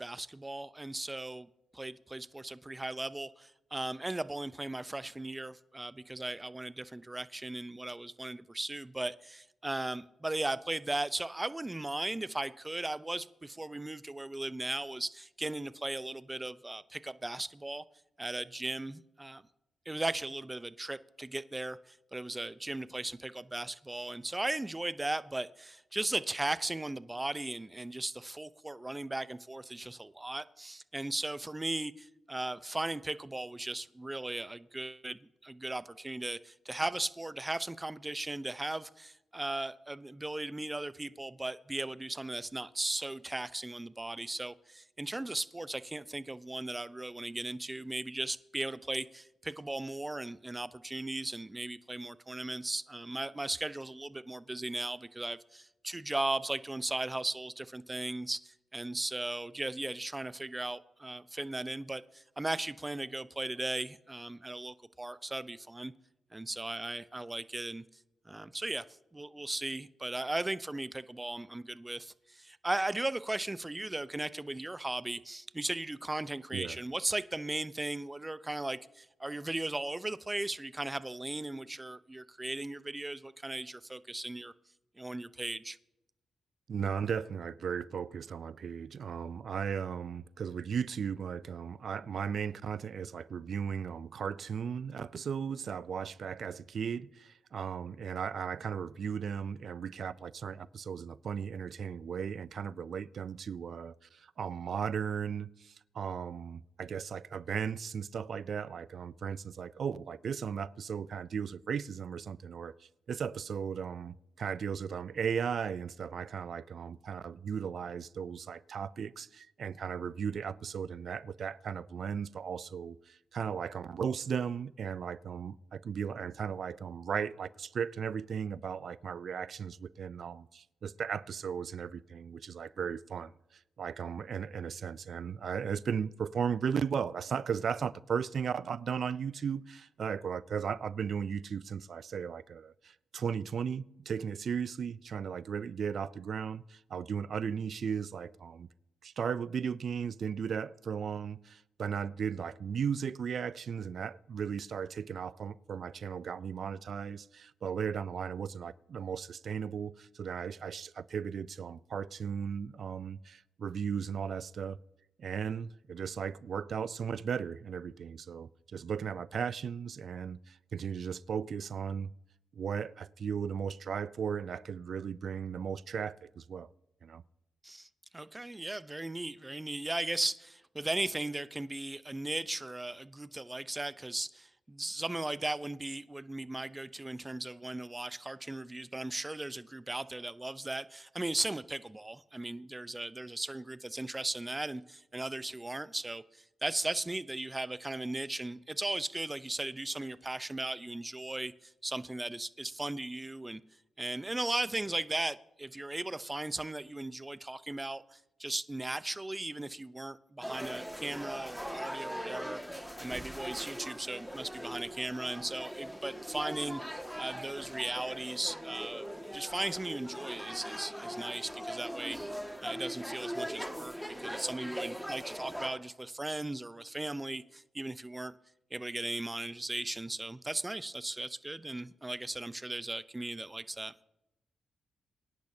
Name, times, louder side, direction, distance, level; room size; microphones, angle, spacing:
voice 1, 0.0-1.5 1.7-17.8 18.2-19.4 19.9-65.9 66.3-67.8 68.3-68.8 69.1-84.5 85.0-85.8 177.6-196.2 196.6-203.6 204.0-216.8 217.2-219.1 219.3-222.2 222.6-223.9 224.2-228.3 228.7-233.9, right 2 dB, 20° right, 0.6 m, -37 dB
voice 2, 86.7-133.3 133.8-148.7 149.0-164.8 165.2-172.1 172.6-176.7 177.0-177.2, right 7 dB, 65° right, 0.4 m, -36 dB
sound 1, 210.4-225.7, equal, 5° left, 1.8 m, -41 dB
23.5 x 10.5 x 2.8 m
supercardioid pair, 45°, 0 cm